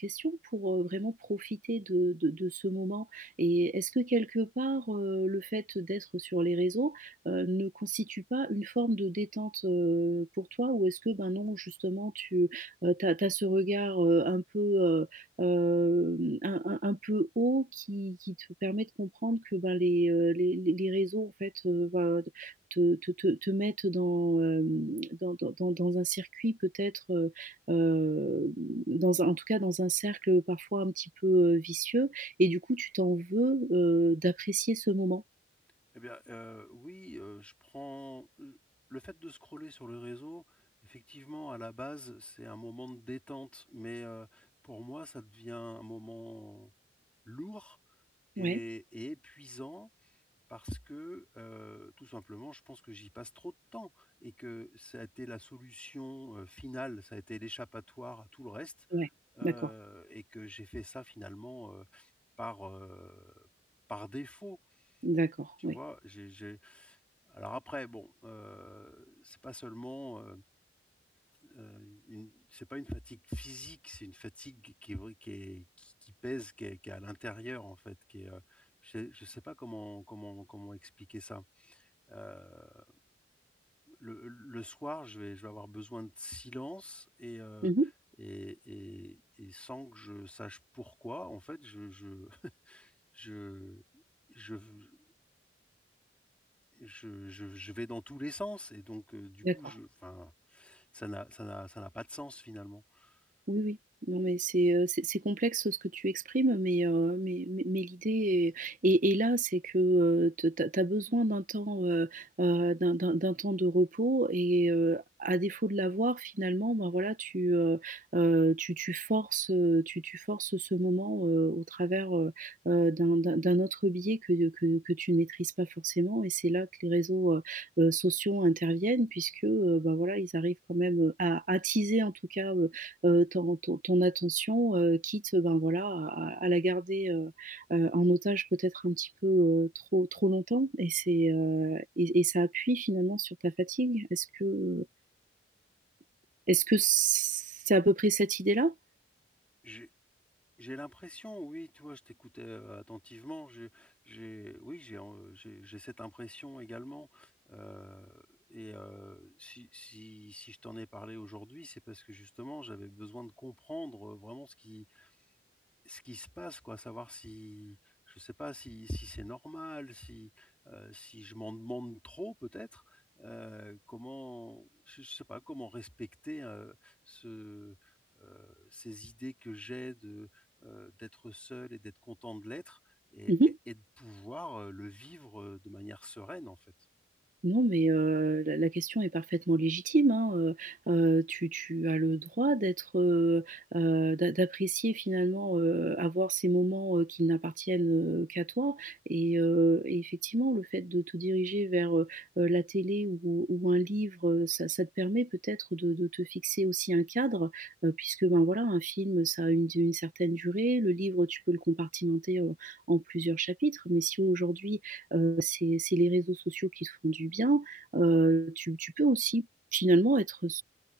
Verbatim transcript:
question pour, heu, vraiment profiter de de de ce moment? Et est-ce que quelque part, heu, le fait d'être sur les réseaux, heu, ne constitue pas une forme de détente, heu, pour toi? Ou est-ce que, ben, non, justement tu, heu, tu as tu as ce regard, heu, un peu, heu, hem, un un un peu haut qui qui te permet de comprendre que, ben, les, heu, les les les réseaux en fait, heu, va te te te te mettent dans, hem, dans dans dans dans un circuit peut-être, heu, hem, dans un en tout cas dans un cercle parfois un petit peu, heu, vicieux et du coup tu t'en veux, heu, d'apprécier ce moment? Eh bien, heu, oui, heu, je prends l le fait de scroller sur le réseau, effectivement, à la base, c'est un moment de détente, mais heu, pour moi, ça devient un moment lourd Ouais. et et épuisant parce que, heu, tout simplement, je pense que j'y passe trop de temps et que ça a été la solution, heu, finale, ça a été l'échappatoire à tout le reste, Ouais, d'accord. heu et que j'ai fait ça finalement, heu, par, heu, par défaut. D'accord, Tu ouais. vois? J'ai j'ai alors après bon, heu, c'est pas seulement, heu heu, une c'est pas une fatigue physique, c'est une fatigue qui est vrai qui est qui qui pèse, qui est qui est à l'intérieur en fait, qui est, heu, je sais je sais pas comment comment comment expliquer ça. Heu, le le soir, je vais je vais avoir besoin de silence et heu Mmh mh. et et et sans que je sache pourquoi, en fait, je je je je v je je je vais dans tous les sens et donc heu, du coup, je D'accord. enfin, ça n'a ça n'a ça n'a pas de sens finalement. Oui, oui. Non, mais c'est, heu, c'est c'est complexe ce que tu exprimes, mais heu, mais mais mais l'idée est est est là, c'est que, heu, te tu as tu as besoin d'un temps, heu heu, d'un d'un d'un temps de repos et heu, à défaut de l'avoir finalement, ben, voilà, tu, heu heu, tu tu forces, heu, tu tu forces ce moment, heu, au travers, heu heu, d'un d'un d'un autre biais que que que tu ne maîtrises pas forcément et c'est là que les réseaux, heu heu, sociaux interviennent puisque, heu, bah, voilà, ils arrivent quand même, à attiser en tout cas, heu heu, ton ton ton attention, heu, quitte, ben, voilà, à à la garder, heu heu, en otage peut-être un petit peu, heu, trop trop longtemps et c'est, heu et et ça appuie finalement sur ta fatigue. Est-ce que est-ce que c'est à peu près cette idée-là? J'ai j'ai l'impression, oui, tu vois, je t'écoutais, heu, attentivement, j'ai j'ai oui, j'ai en j'ai j'ai cette impression également, heu et heu, si si si je t'en ai parlé aujourd'hui, c'est parce que justement j'avais besoin de comprendre, heu, vraiment ce qui ce qui se passe quoi, savoir si je sais pas si si c'est normal, si, heu, si je m'en demande trop peut-être, heu, comment je sais pas comment respecter, heu, ce, heu, ces idées que j'ai de, heu, d'être seul et d'être content de l'être et Mmh mh. et et de pouvoir, heu, le vivre, heu, de manière sereine en fait. Non, mais heu, la la question est parfaitement légitime, hein, heu heu, tu tu as le droit d'être, heu heu, d'a d'apprécier finalement, heu, avoir ces moments, heu, qui n'appartiennent, heu, qu'à toi et heu et effectivement le fait de te diriger vers, heu heu, la télé ou ou un livre, heu, ça ça te permet peut-être de de te fixer aussi un cadre, heu, puisque, ben, voilà, un film ça a une du une certaine durée, le livre tu peux le compartimenter, heu, en plusieurs chapitres. Mais si aujourd'hui, heu, c'est c'est les réseaux sociaux qui te font du bien, heu, tu tu peux aussi finalement être s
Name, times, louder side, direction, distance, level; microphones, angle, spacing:
voice 1, 0.0-35.2 48.4-48.6 58.9-59.1 59.4-59.7 65.0-65.8 87.6-87.9 99.4-99.7 103.5-144.9 146.5-148.7 183.3-183.6 187.4-219.5 219.7-220.6, right 2 dB, 45° right, 1.0 m, -28 dB
voice 2, 35.9-38.6 38.9-46.7 47.2-47.8 48.4-50.2 50.5-59.1 59.3-62.1 62.4-63.5 63.9-64.9 65.7-67.0 67.3-70.4 71.4-82.8 83.9-87.7 88.2-94.0 94.3-95.0 96.7-103.2 149.6-149.9 150.6-158.2 158.5-165.1 165.8-183.4 184.0-186.6, equal, 5° left, 2.8 m, -45 dB
head